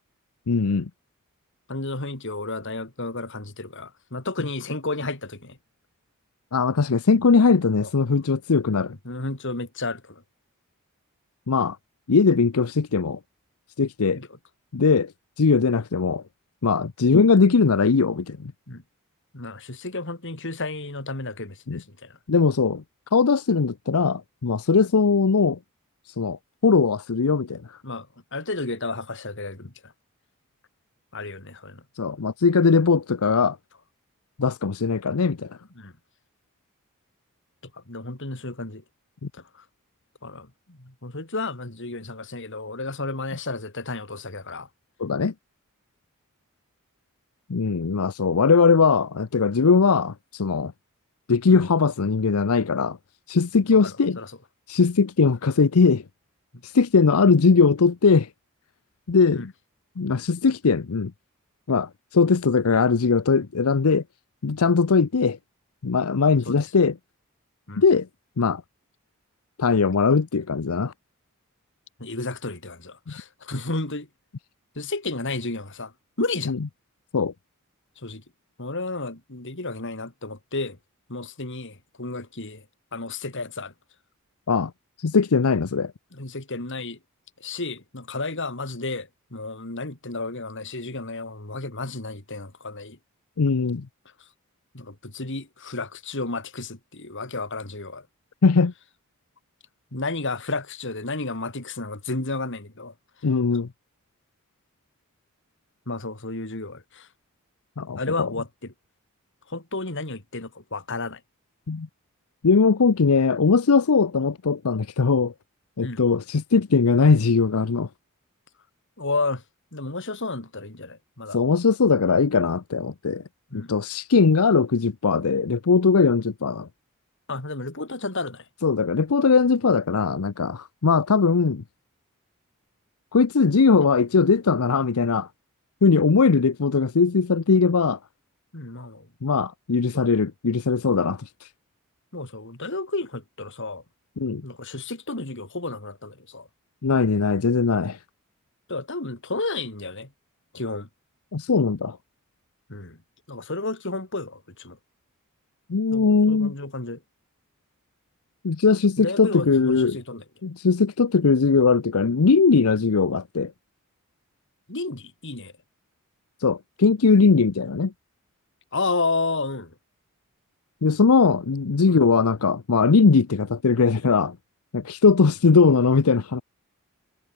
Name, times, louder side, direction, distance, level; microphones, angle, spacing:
voice 1, 0.5-0.9 6.5-9.0 11.5-11.8 12.1-13.2 13.8-14.2 14.7-15.1 15.4-16.2 16.6-18.5 21.7-21.8 22.3-22.8 23.1-25.6 26.2-26.4 26.6-27.6 32.0-33.6 34.4-35.5 45.0-45.3 47.5-50.7 51.3-53.0 53.3-54.2 54.7-56.0 56.6-58.3 59.1-59.5 60.0-61.1 61.7-64.0 64.4-65.4 65.8-66.9 67.8-68.1 68.4-68.6 69.6-70.9 76.5-76.6 77.1-77.3 84.5-84.7 85.0-85.9 93.4-93.9 98.4-98.7 103.2-103.7 107.8-108.3 111.7-111.9 112.4-115.3 115.8-117.9 121.3-123.2 123.5-126.7 128.6-131.6 133.1-135.3 135.8-138.0 139.2-141.5 144.2-144.4 146.8-148.0 151.3-152.0 155.7-156.5 158.4-160.0 160.4-163.5 166.4-167.9 170.8-174.4 174.7-176.4, left 5 dB, 80° left, 0.7 m, -20 dB
voice 2, 1.7-5.6 7.8-7.9 9.0-10.2 14.1-14.4 18.7-18.8 19.3-22.2 27.8-29.9 31.1-31.8 35.8-35.9 37.7-38.8 39.3-39.6 40.2-44.7 51.5-51.6 53.8-54.3 59.3-59.5 66.5-66.6 67.7-67.8 72.0-74.1 74.7-75.9 76.2-76.5 78.0-78.2 78.6-80.8 81.1-82.6 82.9-83.7 86.1-87.0 87.4-93.0 94.7-98.1 99.9-102.9 105.9-107.1 108.0-108.7 109.5-111.2 115.8-116.0 119.0-119.4 119.7-121.4 123.5-123.7 127.3-128.4 138.5-139.1 139.9-140.1 142.1-143.8 144.4-146.5 148.7-150.1 150.5-150.9 152.7-153.0 153.3-154.8 155.9-157.0 159.0-160.2 164.7-165.5 168.7-169.7 171.9-172.0, left 3 dB, 55° left, 3.3 m, -32 dB
head